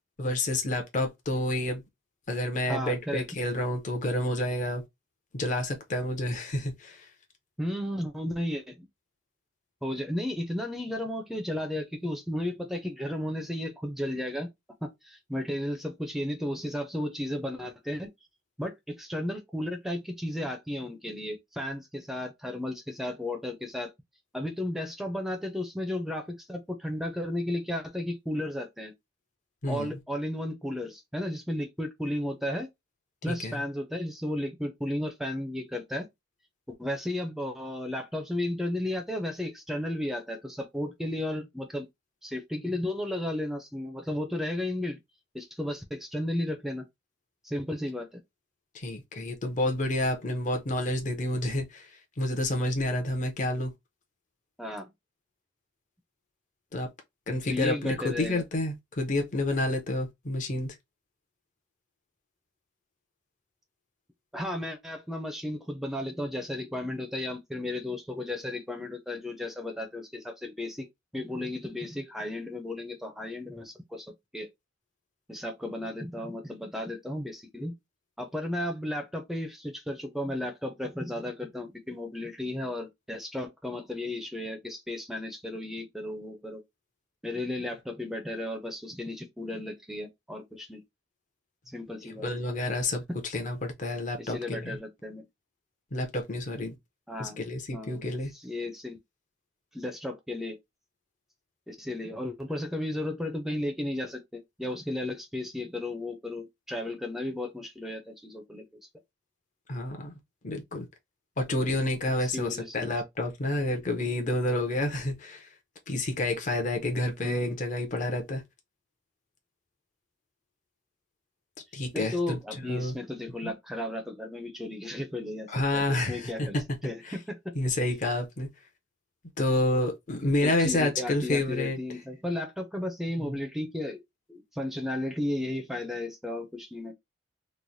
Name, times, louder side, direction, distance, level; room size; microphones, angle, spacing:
voice 1, 0.2-1.8 2.3-4.8 5.3-7.1 29.6-30.0 33.2-33.6 48.7-53.7 56.7-56.9 57.3-60.8 92.2-94.8 95.9-96.7 97.2-98.3 109.7-110.1 110.4-110.9 111.4-115.5 115.9-118.4 121.7-123.0 123.4-123.5 125.5-127.2 127.5-128.5 129.4-132.0 133.2-133.4, left 1 dB, 40° left, 0.7 m, -29 dB
voice 2, 2.7-3.2 7.6-8.9 9.8-14.5 14.8-18.1 18.6-23.9 24.3-28.9 29.7-32.7 33.2-36.1 36.7-41.9 42.2-45.0 45.3-46.8 47.4-48.2 54.6-54.9 57.5-58.4 64.3-70.9 71.1-74.5 75.3-77.7 78.2-86.6 87.2-90.8 91.7-92.3 93.1-93.2 94.2-95.2 97.1-97.4 97.7-98.1 98.3-99.0 99.7-100.6 101.7-108.7 112.2-112.9 117.2-117.6 121.9-126.6 126.8-127.5 130.4-134.0 134.3-136.9, left 1 dB, ahead, 0.5 m, -34 dB
3.1 x 2.1 x 3.9 m
head